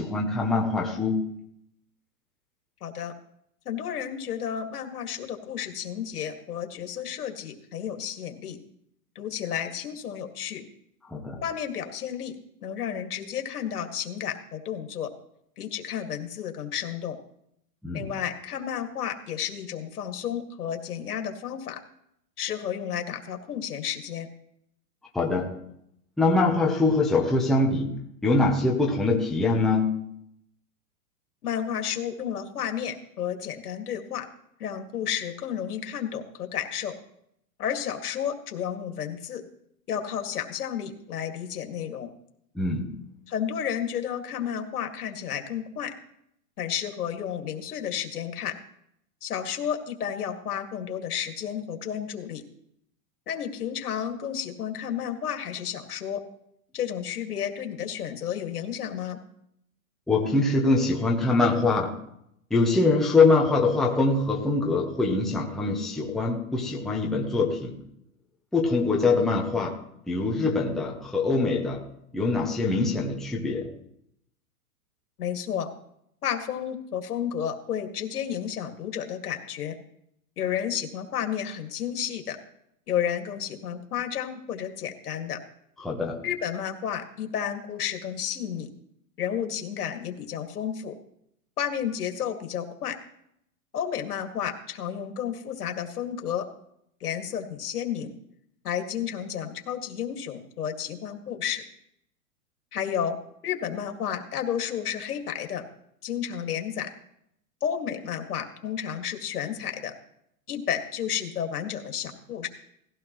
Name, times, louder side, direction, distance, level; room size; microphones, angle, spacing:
voice 1, 0.0-1.4 11.1-11.4 17.8-18.1 25.1-25.6 26.2-28.0 28.2-30.1 42.5-42.9 60.1-62.0 62.5-67.8 68.5-69.8 70.1-71.9 72.1-73.7 85.8-86.2, left 3 dB, ahead, 0.7 m, -23 dB
voice 2, 2.8-3.1 3.7-8.6 9.2-10.6 11.4-12.3 12.6-15.1 15.6-17.2 17.9-21.8 22.4-24.3 31.4-34.3 34.6-36.9 37.6-39.4 39.9-42.1 43.3-45.9 46.6-48.5 49.2-52.4 53.3-56.2 56.7-59.2 75.2-75.7 76.2-79.8 80.4-82.4 82.9-85.4 86.2-88.7 89.2-91.0 91.6-93.0 93.7-96.5 97.0-98.1 98.6-101.6 102.7-103.2 103.4-105.6 106.0-106.9 107.6-109.9 110.5-112.5, left 9 dB, 90° left, 2.2 m, -32 dB
18.5 x 15.5 x 3.1 m
hypercardioid pair, 160°, 44 cm